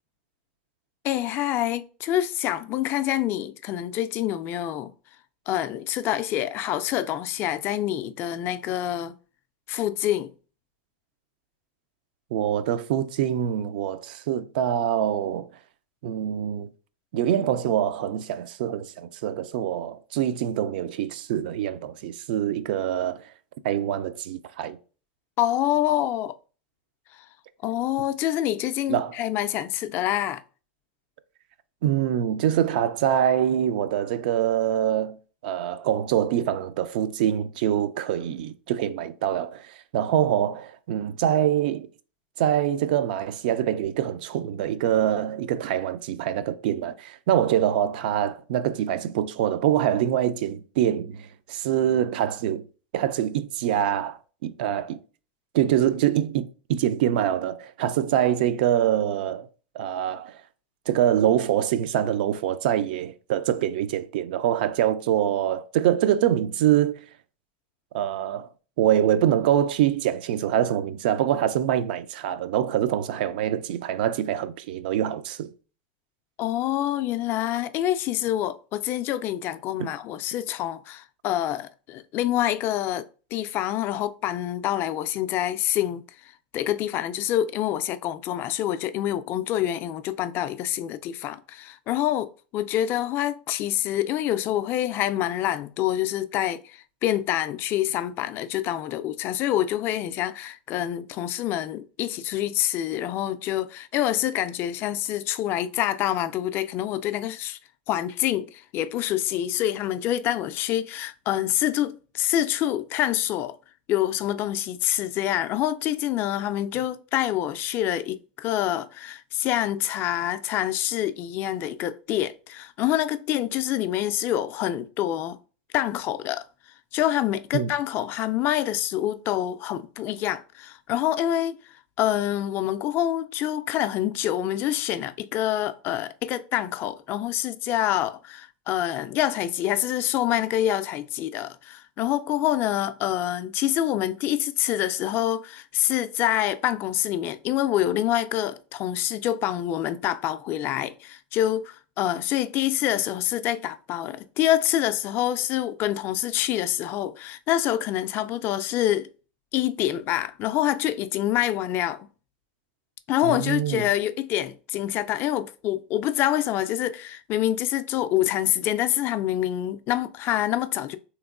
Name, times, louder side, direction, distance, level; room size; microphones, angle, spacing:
voice 1, 1.0-4.9 5.5-9.1 9.7-10.3 25.4-26.3 27.6-30.4 76.4-83.0 83.3-86.0 86.5-107.6 107.9-113.5 113.9-125.4 125.7-126.4 126.9-131.6 132.0-159.1 159.5-162.1 163.1-171.0, left 12 dB, 40° left, 0.3 m, -26 dB
voice 2, 12.3-15.5 16.0-16.7 17.1-23.2 23.6-24.8 28.9-29.1 31.8-35.2 35.4-41.9 42.4-52.6 52.9-55.0 55.5-59.5 59.7-60.4 60.9-67.0 67.9-68.5 68.8-75.5 79.8-79.9 127.5-127.7 163.2-163.9, right 10 dB, 65° right, 0.3 m, -24 dB
3.5 x 2.9 x 2.4 m
hypercardioid pair, 95°, 5 cm